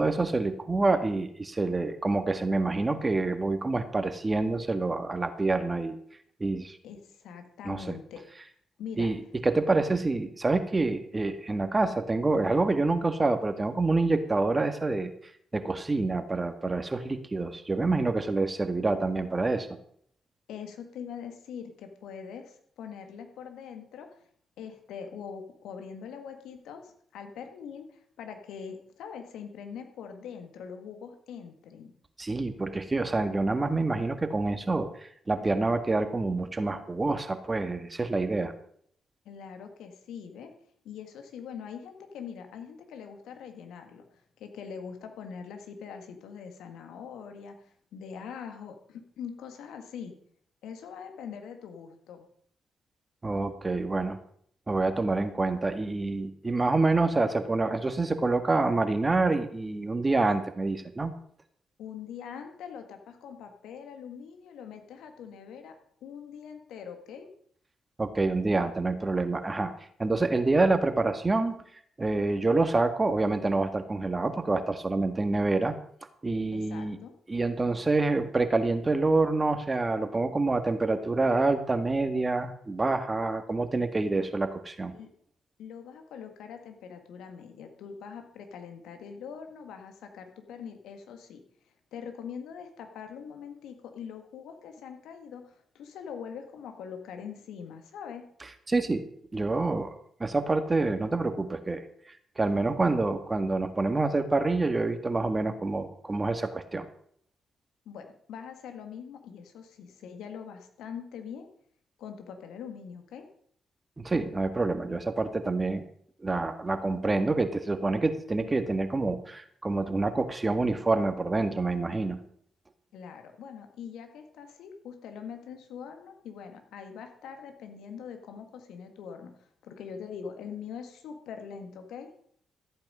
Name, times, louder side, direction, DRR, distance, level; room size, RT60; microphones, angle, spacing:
voice 1, 0.0-6.0 6.4-6.8 7.6-7.8 9.0-9.2 9.4-15.1 15.5-19.7 32.2-38.5 53.2-54.2 54.7-61.1 68.0-69.7 70.0-71.6 72.0-75.7 76.2-77.0 77.3-84.9 98.7-99.0 99.3-99.9 100.2-101.8 102.4-106.8 114.0-115.8 116.2-122.2, right 3 dB, 30° right, 8 dB, 1.6 m, -27 dB
voice 2, 6.8-8.2 8.8-9.1 20.5-24.2 24.6-31.9 39.3-40.5 40.8-50.1 50.6-52.3 61.8-65.8 66.0-67.3 76.5-77.1 83.9-84.2 84.9-85.1 85.6-91.4 91.9-98.3 107.9-111.5 112.0-113.3 122.9-132.1, left 7 dB, 75° left, 6 dB, 1.7 m, -43 dB
14.0 x 8.5 x 5.5 m, 0.64 s
hypercardioid pair, 40°, 0 cm